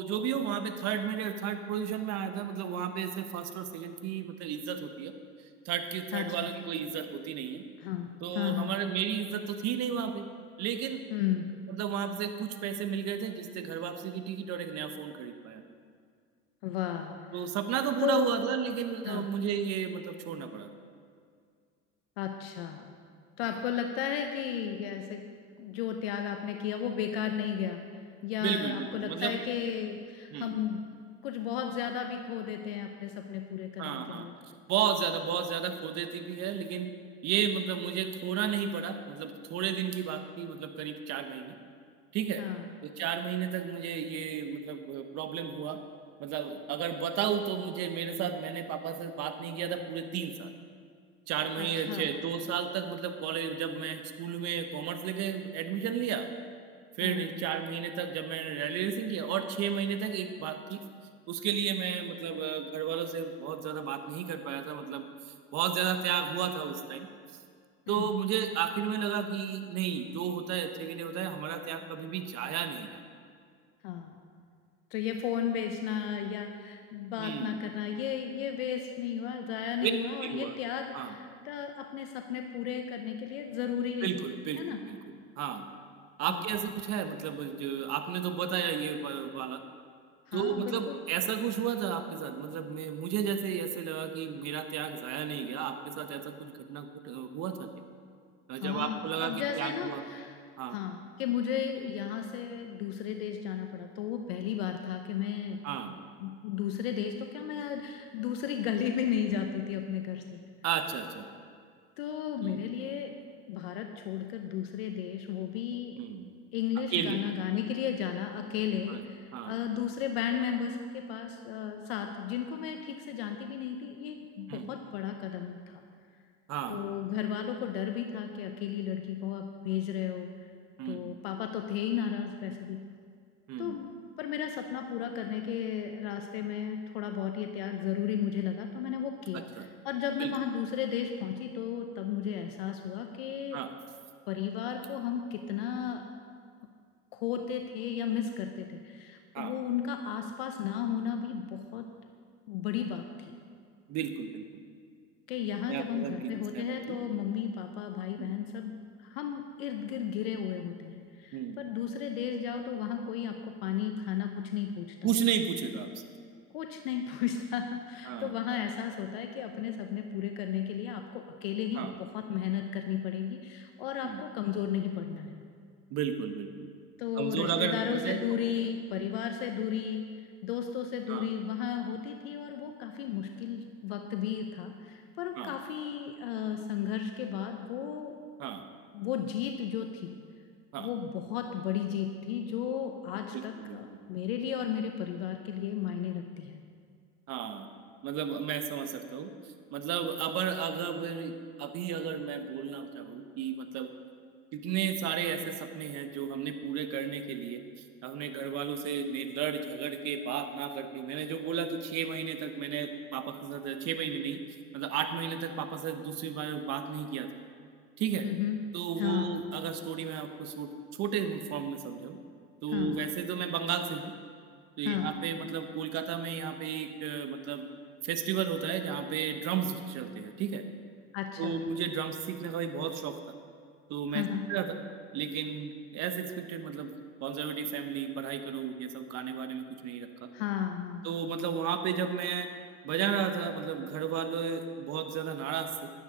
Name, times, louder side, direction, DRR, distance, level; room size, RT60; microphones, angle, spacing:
voice 1, 0.0-5.1 5.6-7.6 8.2-10.2 10.6-11.0 11.7-15.6 17.3-20.7 23.4-23.5 28.4-29.4 30.3-30.5 33.8-34.3 34.7-36.9 37.2-41.5 42.1-42.4 42.8-45.8 46.2-50.5 51.3-56.3 57.0-60.8 61.3-65.0 65.5-67.1 67.9-73.0 77.2-77.6 79.8-80.5 80.9-81.2 84.0-85.0 85.4-85.6 86.2-89.6 90.3-97.7 98.5-100.0 100.6-100.8 105.6-106.0 110.6-111.2 112.4-112.7 116.0-116.3 116.9-117.2 118.9-119.0 119.3-119.6 124.5-124.7 126.5-126.8 130.8-131.2 133.5-133.8 139.6-139.7 140.2-140.4 143.5-143.7 149.3-149.5 153.9-154.4 155.7-156.3 156.5-157.0 158.2-158.3 161.3-161.6 165.0-166.0 168.0-168.3 171.7-172.0 174.0-174.2 175.9-176.7 177.1-178.2 178.6-178.7 181.1-181.3 185.4-185.5 188.4-188.6 190.7-190.9 193.6-193.8 197.3-197.7 198.0-199.3 199.7-201.3 201.6-203.9 204.5-207.6 208.0-214.4 214.7-217.3 218.0-218.3 218.7-220.7 221.0-222.2 222.6-224.1 224.8-227.7 228.0-230.6 231.4-233.2 233.9-234.8 235.1-236.9 237.2-240.3 241.0-242.5 242.8-245.9, right 8 dB, 60° right, 8 dB, 1.1 m, -33 dB
voice 2, 6.1-6.5 7.8-8.1 8.3-8.7 11.1-11.4 16.6-17.4 18.0-18.3 19.0-19.3 22.2-22.9 23.4-25.2 25.6-27.8 28.2-30.8 31.2-34.3 42.4-42.6 51.6-52.1 57.0-57.2 67.9-68.1 73.8-74.2 74.9-84.2 84.6-84.8 86.3-86.4 90.3-91.0 98.6-100.4 100.7-105.6 106.2-110.2 112.0-113.1 113.5-116.0 116.5-125.8 126.7-130.3 130.8-132.8 133.6-133.9 134.2-143.6 144.3-146.0 147.1-151.8 152.5-153.3 155.3-158.7 159.0-164.9 166.5-175.4 177.0-188.1 188.9-190.2 190.8-196.6 218.2-218.6 219.0-219.3 222.7-222.9 224.8-225.1 231.1-231.6 234.1-234.4 240.3-241.0, left 9 dB, 85° left, 5 dB, 0.8 m, -34 dB
11.5 x 9.9 x 5.2 m, 2.1 s
supercardioid pair, 95°, 29 cm